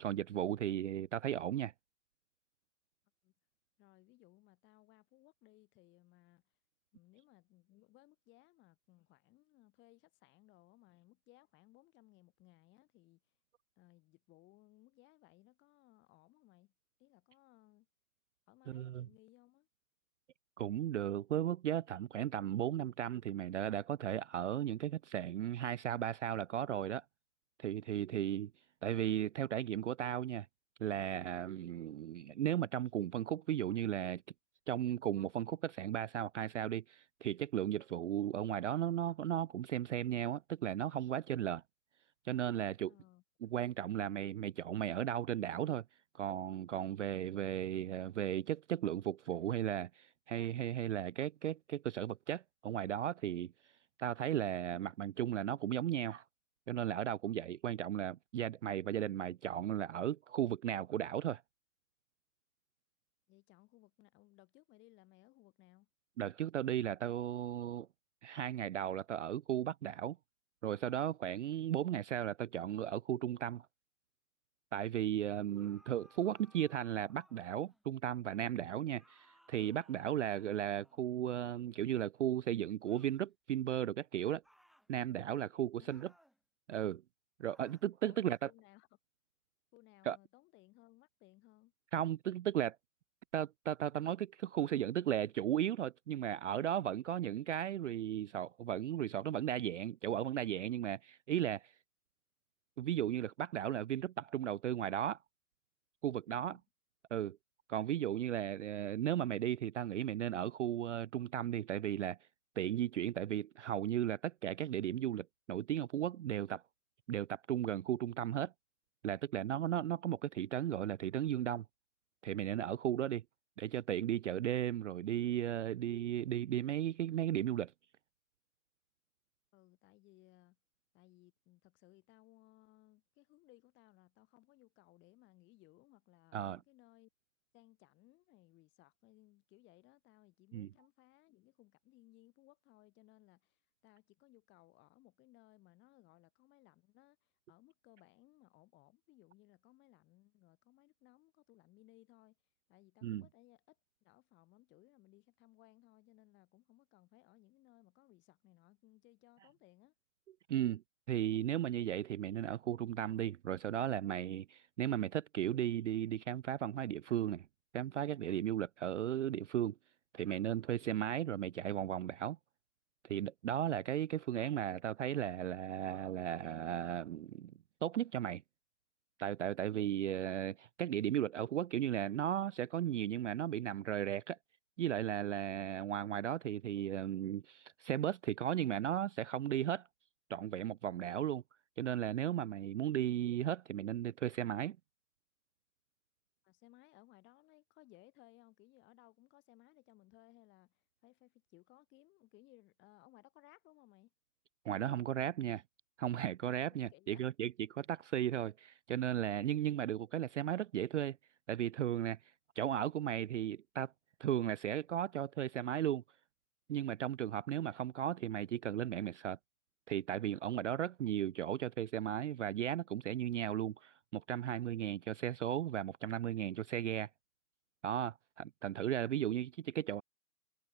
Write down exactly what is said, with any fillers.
Còn dịch vụ thì tao thấy ổn nha. Rồi ví dụ mà tao qua Phú Quốc đi thì mà nếu mà với mức giá mà khoảng ờ, thuê khách sạn đồ á mà mức giá khoảng bốn trăm ngàn một ngày á thì ờ, dịch vụ mức giá vậy nó có ổn không mày? Ý là có thoải mái Ừ, tiện nghi không á? cũng được, với mức giá tầm khoảng tầm bốn năm trăm thì mày đã đã có thể ở những cái khách sạn hai sao ba sao là có rồi đó. thì thì thì tại vì theo trải nghiệm của tao nha, là ừm, nếu mà trong cùng phân khúc, ví dụ như là trong cùng một phân khúc khách sạn ba sao hoặc hai sao đi, thì chất lượng dịch vụ ở ngoài đó nó nó nó cũng xem xem nhau á, tức là nó không quá chênh lệch. Cho nên là chủ Ờ. quan trọng là mày mày chọn mày ở đâu trên đảo thôi. Còn còn về về ờ, về chất chất lượng phục vụ, hay là hay hay hay là các các cái cơ sở vật chất ở ngoài đó, thì tao thấy là mặt bằng chung là nó cũng giống nhau. Cho nên là ở đâu cũng vậy, quan trọng là gia mày và gia đình mày chọn là ở khu vực nào của đảo thôi. Vậy chọn khu vực nào? Đợt trước mày đi là mày ở khu vực nào? Đợt trước tao đi là tao hai ngày đầu là tao ở khu Bắc đảo, rồi sau đó khoảng bốn ngày sau là tao chọn ở khu trung tâm. Tại vì um, thường Phú Quốc nó chia thành là Bắc đảo, Trung tâm và Nam đảo nha. Thì Bắc đảo là là khu um, kiểu như là khu xây dựng của Vingroup, Vinpearl rồi các kiểu đó. Nam đảo là khu của Sun Group. Ừ. Rồi ờ, tức tức tức là ta, Khu nào? Khu ờ, nào tốn tiền hơn, mắc tiền hơn? không, tức tức là tao tao tao tao nói cái, cái khu xây dựng tức là chủ yếu thôi, nhưng mà ở đó vẫn có những cái resort, vẫn resort nó vẫn đa dạng, chỗ ở vẫn đa dạng, nhưng mà ý là ví dụ như là Bắc đảo là Vingroup tập trung đầu tư ngoài đó, khu vực đó. Ừ. Còn ví dụ như là ờ, nếu mà mày đi thì tao nghĩ mày nên ở khu ờ, trung tâm đi, tại vì là tiện di chuyển, tại vì hầu như là tất cả các địa điểm du lịch nổi tiếng ở Phú Quốc đều tập đều tập trung gần khu trung tâm hết. Là tức là nó nó nó có một cái thị trấn gọi là thị trấn Dương Đông, thì mày nên ở khu đó đi, để cho tiện đi chợ đêm, rồi đi ờ, đi đi đi mấy cái mấy cái điểm du lịch. Ừ, tại vì à, tại vì thật sự thì tao ờ, cái hướng đi của tao là tao không có nhu cầu để mà nghỉ dưỡng hoặc là ở Ờ. những cái nơi sang chảnh này resort hay kiểu vậy đó, tao thì chỉ Ừ. muốn khám phá những cái khung cảnh thiên nhiên Phú Quốc thôi, cho nên là tao chỉ có nhu cầu ở một cái nơi mà nó gọi là có máy lạnh, nó ở mức cơ bản mà ổn ổn, ví dụ như là có máy lạnh rồi có máy nước nóng, có tủ lạnh mini thôi. Tại vì tao cũng Ừ. ít ở ít ở phòng lắm, chủ yếu là mình đi tham quan thôi, cho nên là cũng không có cần phải ở những cái nơi mà có resort này nọ chơi cho tốn tiền á. Ừ, thì nếu mà như vậy thì mày nên ở khu trung tâm đi, rồi sau đó là mày, nếu mà mày thích kiểu đi đi đi khám phá văn hóa địa phương này, khám phá các địa điểm du lịch ở địa phương, thì mày nên thuê xe máy rồi mày chạy vòng vòng đảo. Thì đ- đó là cái cái phương án mà tao thấy là là là à, tốt nhất cho mày. Tại tại tại vì ờ, các địa điểm du lịch ở Phú Quốc kiểu như là nó sẽ có nhiều, nhưng mà nó bị nằm rời rạc á. Với lại là là ngoài ngoài đó thì thì ừm, xe bus thì có, nhưng mà nó sẽ không đi hết trọn vẹn một vòng đảo luôn. Cho nên là nếu mà mày muốn đi hết thì mày nên đi thuê xe máy. Mà xe máy ở ngoài đó nó có dễ thuê không? Kiểu như ở đâu cũng có xe máy để cho mình thuê, hay là phải phải, phải chịu khó kiếm, kiểu như ờ, ở ngoài đó có Grab đúng không mày? Ngoài đó không có Grab nha, không hề có Grab nha, Kỳ chỉ có vậy. chỉ chỉ có taxi thôi. Cho nên là nhưng nhưng mà được một cái là xe máy rất dễ thuê. Tại vì thường nè, chỗ ở của mày thì ta thường là sẽ có cho thuê xe máy luôn. Nhưng mà trong trường hợp nếu mà không có thì mày chỉ cần lên mạng mày search. Thì tại vì ở ngoài đó rất nhiều chỗ cho thuê xe máy và giá nó cũng sẽ như nhau luôn. Một trăm hai mươi ngàn cho xe số và một trăm năm mươi ngàn cho xe ga. Đó, thành, thành thử ra ví dụ như cái, cái chỗ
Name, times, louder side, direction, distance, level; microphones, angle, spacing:
voice 1, 0.0-1.7 18.7-19.1 20.6-27.0 27.6-28.5 28.8-30.5 30.8-34.2 34.7-41.6 42.2-42.9 43.4-45.8 46.1-53.5 54.0-56.2 56.7-61.4 66.2-67.9 68.2-70.2 70.6-73.7 74.7-84.4 84.9-86.1 86.7-87.0 87.4-88.5 90.1-90.2 91.9-92.8 93.3-101.7 102.8-105.2 106.0-106.6 107.1-107.4 107.7-112.2 112.6-116.6 117.1-118.5 119.0-121.6 122.2-123.2 123.6-127.7 136.3-136.6 140.5-140.7 153.0-153.2 160.5-160.8 161.1-167.4 167.7-169.7 170.1-172.4 173.0-177.5 177.8-178.4 179.2-184.4 184.8-189.8 190.3-191.4 191.8-194.8 204.7-205.6 206.0-211.2 211.5-212.2 212.6-213.9 214.2-216.0 216.7-219.4 219.9-227.1 227.8-230.0, right 11 dB, 50° right, 0.5 m, -36 dB
voice 2, 3.8-6.4 6.9-13.2 13.8-16.7 17.0-17.9 18.5-19.7 42.9-43.2 63.3-65.9 85.8-86.0 88.1-89.0 89.7-91.7 106.3-106.6 129.5-130.6 130.9-137.1 137.5-147.2 147.5-152.3 152.7-159.9 196.4-200.7 201.0-204.1 206.7-207.2, left 19 dB, 25° left, 2.8 m, -64 dB
sound 1, 75.5-77.9 79.0-81.2 82.8-83.2 84.4-84.9 85.9-86.4 87.5-87.9, equal, ahead, 4.9 m, -68 dB
figure-of-eight pair, 130°, 46 cm